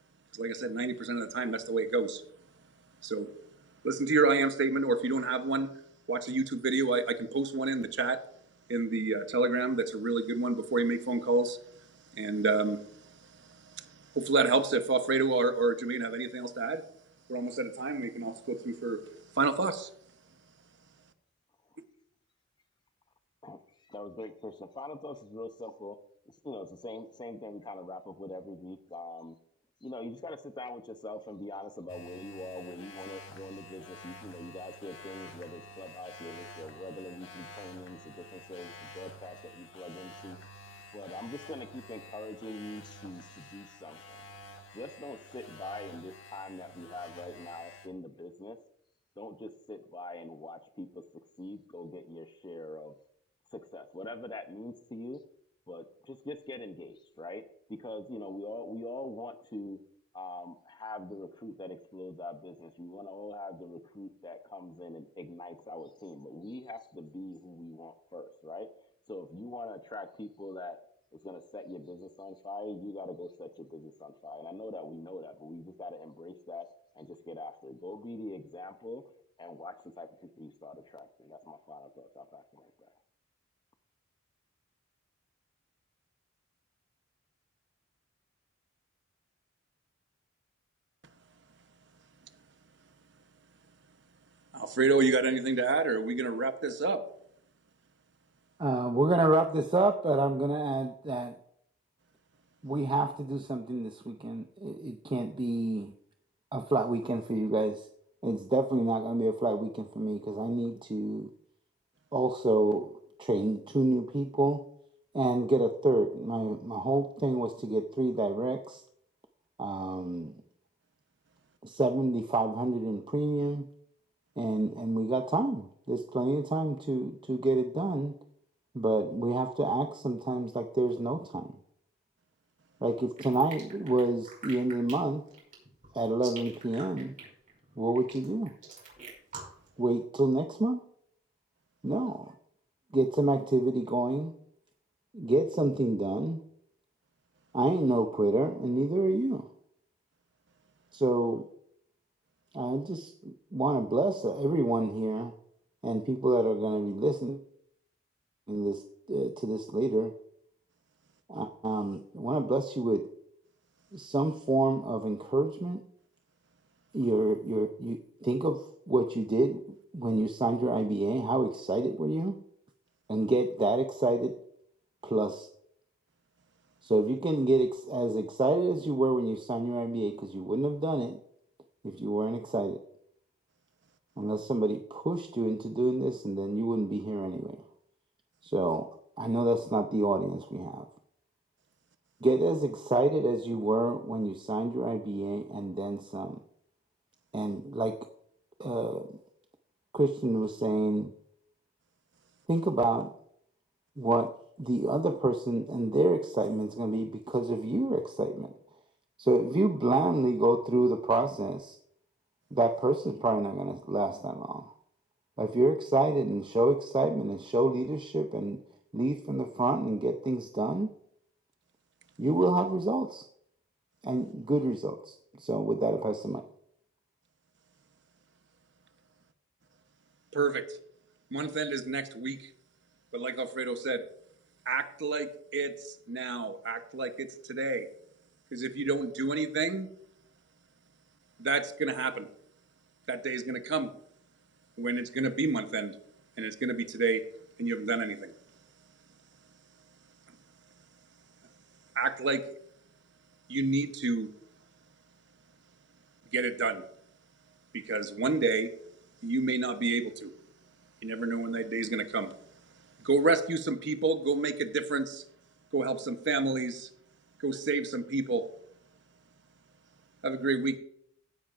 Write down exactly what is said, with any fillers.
Like I said, ninety percent of the time, that's the way it goes. So listen to your I am statement, or if you don't have one, watch the YouTube video. I, I can post one in the chat, in the uh, Telegram. That's a really good one before you make phone calls. And um, hopefully that helps. If Alfredo or, or Jermaine have anything else to add, we're almost out of time. We can also go through for final thoughts. That was great, Christian. Final thoughts is real simple. It's, you know, it's the same same thing we kind of wrap up with every week. Um, you know, you just got to sit down with yourself and be honest about where you are, where you want to go in the business. You, you know, you guys hear things, whether it's Clubhouse, whether it's the regular weekly trainings, the different shows, the broadcasts that you plug into. But I'm just going to keep encouraging you to, to do something. Just don't sit by in this time that we have right now in the business. Don't just sit by and watch people succeed. Go get your share of success, whatever that means to you. But just, just get engaged, right? Because, you know, we all we all want to um, have the recruit that explodes our business. We want to all have the recruit that comes in and ignites our team. But we have to be who we want first, right? So if you want to attract people that is going to set your business on fire, you got to go set your business on fire. And I know that we know that, but we just got to embrace that and just get after it. Go be the example and watch the type of people you start attracting. That's my final thoughts. I'll pass it like that. Alfredo, you got anything to add, or are we going to wrap this up? Uh, we're going to wrap this up, but I'm going to add that we have to do something this weekend. It, it can't be a flat weekend for you guys. It's definitely not going to be a flat weekend for me, because I need to also train two new people and get a third. My my whole thing was to get three directs, um, seventy-five hundred in premium, and and we got time. There's plenty of time to to get it done, but we have to act sometimes like there's no time. Like if tonight was the end of the month at eleven p.m., what would you do? Wait till next month? No. Get some activity going. Get something done. I ain't no quitter, and neither are you. So I just want to bless everyone here and people that are going to be listening this, uh, to this later. Um, I want to bless you with some form of encouragement. You're, you're, you think of what you did when you signed your I B A. How excited were you? And get that excited plus. So if you can get ex- as excited as you were when you signed your I B A, because you wouldn't have done it if you weren't excited, unless somebody pushed you into doing this, and then you wouldn't be here anyway. So I know that's not the audience we have. Get as excited as you were when you signed your I B A, and then some. And like uh, Christian was saying, think about what the other person and their excitement is going to be because of your excitement. So if you blandly go through the process, that person's probably not going to last that long. But if you're excited and show excitement and show leadership and lead from the front and get things done, you will have results, and good results. So with that, I pass the mic. Perfect. Month end is next week. But like Alfredo said, act like it's now. Act like it's today. Because if you don't do anything, that's going to happen. That day is going to come when it's going to be month end, and it's going to be today, and you haven't done anything. Act like you need to get it done, because one day you may not be able to. You never know when that day is going to come. Go rescue some people. Go make a difference. Go help some families. Go save some people. Have a great week.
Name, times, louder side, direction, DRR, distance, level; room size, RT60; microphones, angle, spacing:
voice 1, 0.3-2.2 3.0-3.3 3.8-5.7 6.1-8.2 8.7-11.6 12.1-12.8 13.7-13.9 14.1-16.8 17.3-19.0 19.4-19.9 94.5-97.0 230.3-230.6 231.3-232.4 233.1-234.0 234.7-237.9 238.5-239.9 241.4-242.3 243.1-243.9 244.8-245.9 246.4-247.2 247.6-248.3 251.9-252.4 253.5-254.3 256.3-256.8 257.7-258.7 259.2-260.3 261.0-262.3 263.0-265.2 265.7-266.9 267.4-268.4 270.2-270.8, right 3 dB, 65° right, 9 dB, 0.9 m, -29 dB
voice 2, 23.4-26.0 26.4-29.4 29.8-40.4 40.9-44.2 44.7-48.6 49.2-51.0 51.4-52.9 53.5-55.2 55.7-57.4 57.7-59.8 60.1-68.7 69.1-70.8 71.2-76.7 76.9-79.0 79.4-82.9, left 2 dB, 25° left, 10 dB, 0.7 m, -43 dB
sound 1, 31.9-47.9, left 1 dB, 80° left, 1.5 m, -49 dB
voice 3, 98.6-101.4 102.6-105.9 106.5-107.9 108.2-111.3 112.1-112.9 113.2-114.6 115.1-118.8 119.6-120.3 121.6-123.6 124.4-128.1 128.7-131.5 132.8-135.2 135.9-137.1 137.8-138.5 139.8-140.8 141.8-142.3 142.9-144.3 145.1-146.4 147.5-149.5 150.9-151.5 152.5-155.3 155.8-157.4 158.5-158.8 159.1-160.1 161.3-163.0 163.9-165.8 166.9-172.4 173.1-174.3 175.0-175.5 176.8-181.2 181.8-182.8 184.2-187.6 188.4-188.9 189.2-190.8 192.2-196.4 197.3-197.9 198.6-199.1 199.9-201.1 202.5-203.1 204.0-204.3 204.6-208.5 209.2-211.8 212.5-214.7 215.4-218.6 218.9-220.9 222.2-223.2 224.0-226.4, right 2 dB, 25° right, 6 dB, 0.6 m, -28 dB
sound 2, 133.2-139.7, right 5 dB, 45° right, 5.3 m, -44 dB
16.5 x 10.5 x 2.5 m, 0.66 s
head